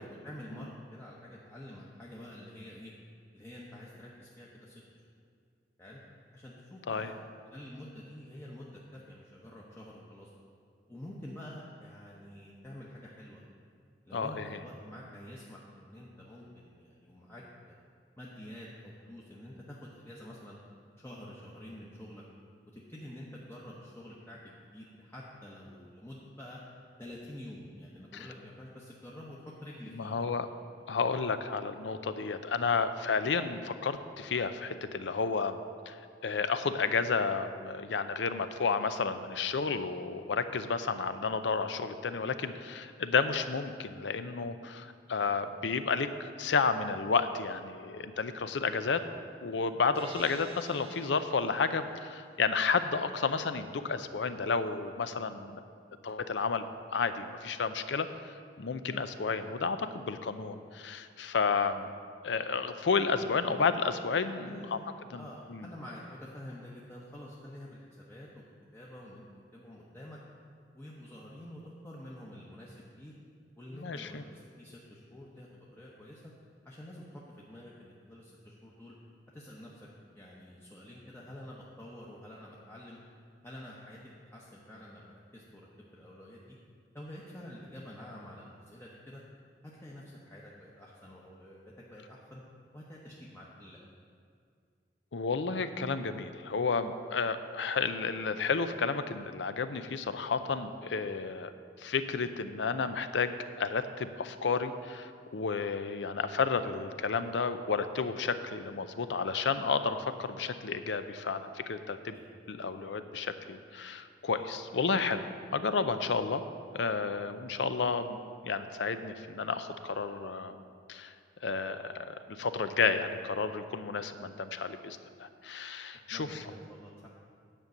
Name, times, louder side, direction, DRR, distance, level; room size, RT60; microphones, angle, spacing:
voice 1, 0.0-2.9 3.3-5.0 5.8-6.0 6.3-10.3 10.9-13.6 14.0-17.8 18.2-20.6 21.0-22.2 22.7-26.6 27.0-30.3 48.9-49.1 63.5-63.7 64.5-64.8 65.2-69.2 69.5-70.2 70.7-73.1 73.6-76.3 76.6-79.0 79.3-79.9 80.1-83.0 83.4-84.0 84.3-86.6 86.9-89.2 89.6-92.4 92.7-93.8 112.1-112.2 126.1-127.1, left 1 dB, 15° left, -5 dB, 0.9 m, -48 dB
voice 2, 14.1-14.6 28.1-28.3 30.0-30.5 30.9-35.6 35.9-36.0 36.2-49.0 49.4-55.6 56.0-56.6 56.9-58.1 58.6-61.9 62.2-64.8 65.1-65.2 65.5-65.7 73.7-74.2 95.1-101.5 101.8-112.2 112.5-115.2 115.5-116.4 116.7-118.2 118.4-120.6 120.9-121.1 121.4-126.5, left 5 dB, 80° left, 11 dB, 0.5 m, -31 dB
Crash cymbal, 49.9-52.2, right 4 dB, 30° right, 0.7 m, -49 dB
10.0 x 5.3 x 7.8 m, 2.3 s
head